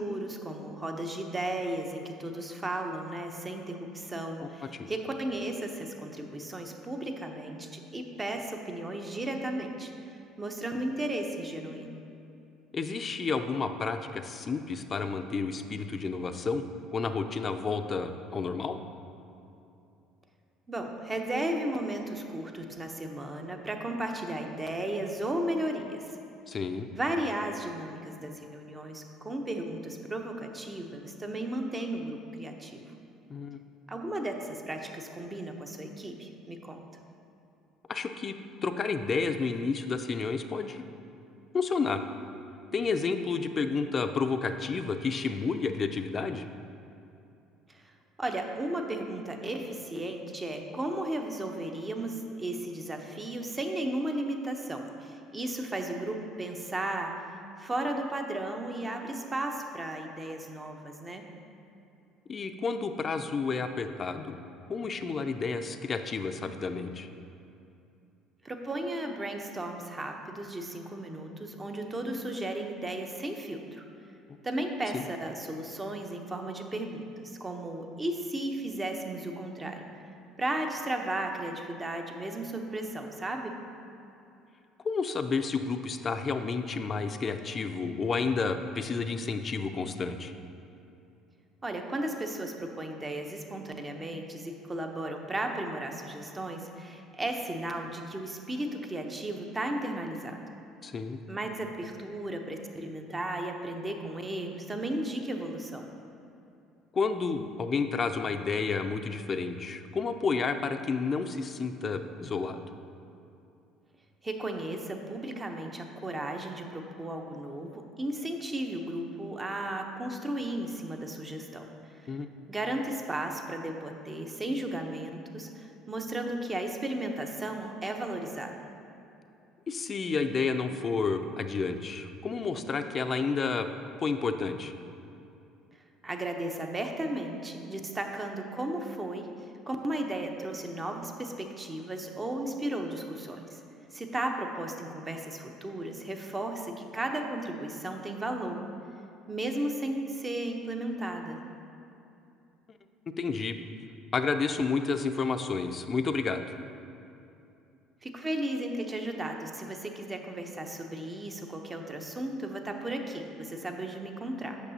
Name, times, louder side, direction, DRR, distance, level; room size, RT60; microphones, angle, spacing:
voice 1, 0.0-12.0 20.7-26.2 26.9-32.8 33.9-36.8 47.7-47.9 48.2-57.1 57.6-61.3 68.4-73.8 74.4-79.8 80.4-83.5 91.6-100.4 101.3-105.9 114.2-121.7 122.0-122.1 122.5-128.5 136.0-143.6 143.9-148.6 149.3-151.4 158.0-164.6, right 1 dB, 20° right, 3 dB, 0.8 m, -35 dB
voice 2, 12.7-16.6 16.9-18.8 26.5-26.9 33.3-33.6 37.9-38.3 38.6-40.8 41.5-42.0 42.7-46.4 62.3-64.4 64.7-67.1 74.9-75.0 84.8-90.3 100.8-101.2 106.9-112.6 122.1-122.3 129.7-133.7 134.0-134.7 153.2-153.5 154.1-156.5, left 4 dB, 40° left, 8 dB, 0.4 m, -30 dB
8.2 x 6.1 x 2.8 m, 2.7 s
hypercardioid pair, 65°, 0 cm